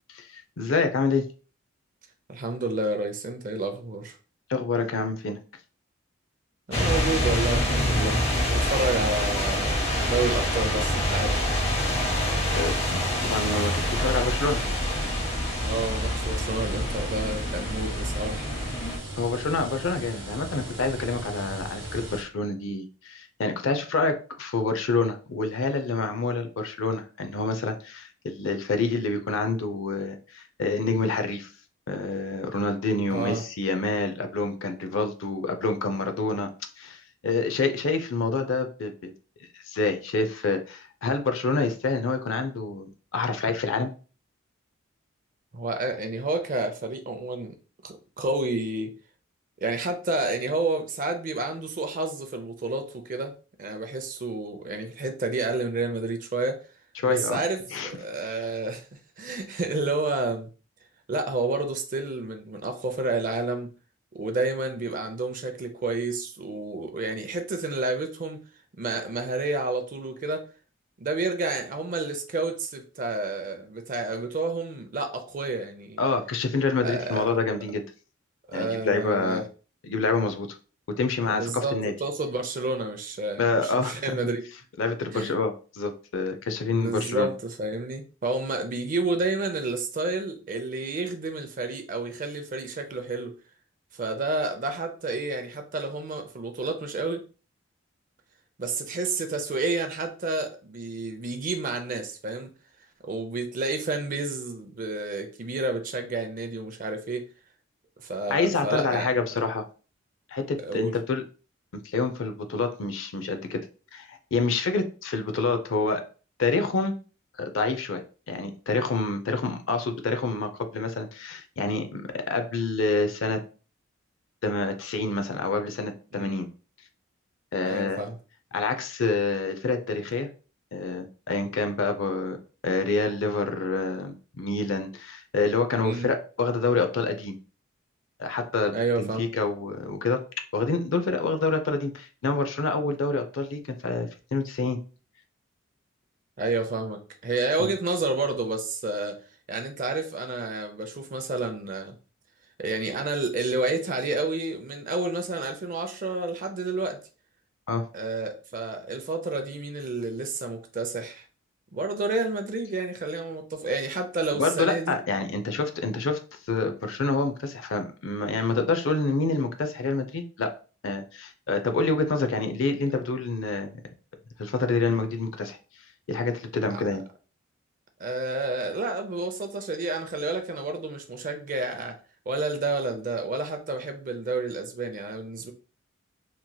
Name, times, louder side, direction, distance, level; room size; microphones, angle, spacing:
voice 1, 0.1-1.3 4.5-5.4 12.5-14.6 19.2-31.5 31.9-36.5 36.8-39.1 39.5-43.9 57.0-57.4 57.7-57.9 76.0-77.8 78.5-79.4 79.9-80.6 81.0-81.9 83.4-84.0 84.8-87.3 108.3-109.7 110.3-111.2 111.7-113.6 113.9-116.0 116.4-116.9 117.4-123.4 124.4-126.5 127.5-128.0 128.5-130.3 130.7-132.4 132.6-137.3 138.2-140.2 140.5-144.8 147.6-147.7 157.7-157.8 164.3-166.2 166.5-170.5 170.8-173.8 174.4-175.6 176.1-177.0, left 3 dB, 75° left, 0.5 m, -27 dB
voice 2, 2.3-4.2 6.7-11.4 15.6-18.5 33.1-33.4 45.5-47.5 47.8-48.9 49.6-53.3 53.6-56.6 57.1-60.5 61.1-63.7 64.1-68.4 68.8-70.5 71.0-76.0 76.8-77.3 78.5-79.5 81.3-84.4 85.1-85.3 86.7-93.4 93.9-97.2 98.6-102.5 103.0-107.2 108.0-109.1 110.6-110.9 126.2-126.3 127.7-128.2 135.8-136.1 138.7-139.2 146.4-149.2 149.5-152.0 152.6-157.0 157.9-161.2 161.7-165.0 176.7-177.0 178.0-182.0 182.3-185.5, right 2 dB, 40° right, 0.4 m, -30 dB
sound 1, 6.7-19.0, left 1 dB, 30° left, 0.6 m, -26 dB
sound 2, 7.4-22.2, right 1 dB, 25° right, 1.1 m, -38 dB
3.0 x 2.8 x 2.2 m
head